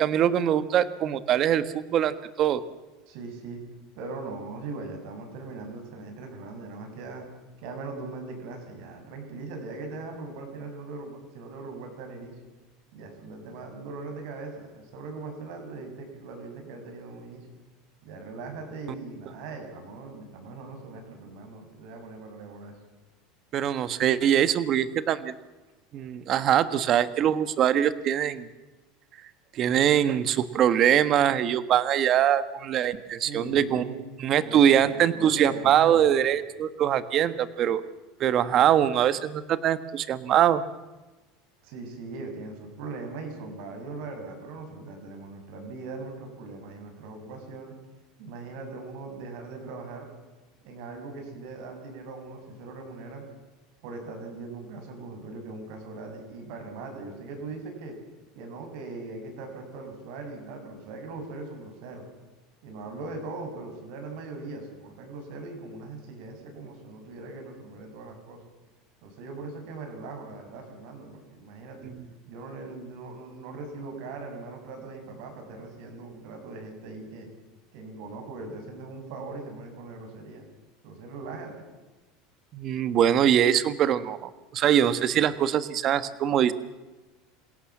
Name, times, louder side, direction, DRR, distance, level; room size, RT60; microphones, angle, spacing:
voice 1, 0.0-2.6 23.5-25.3 25.9-28.5 29.5-33.8 34.2-37.8 38.2-40.6 82.5-86.5, right 10 dB, 40° right, 14 dB, 1.4 m, -23 dB
voice 2, 3.1-3.6 4.0-7.3 7.6-12.3 12.9-17.5 18.0-22.7 33.3-34.0 34.4-36.1 38.4-38.7 41.6-47.7 48.2-50.1 50.6-53.2 53.8-58.0 58.3-62.0 62.6-68.4 69.0-71.9 72.2-77.3 77.7-80.4 80.8-81.6, right 3 dB, 65° right, 4 dB, 7.3 m, -40 dB
27.0 x 17.0 x 7.4 m, 1.2 s
supercardioid pair, 130°, 0 cm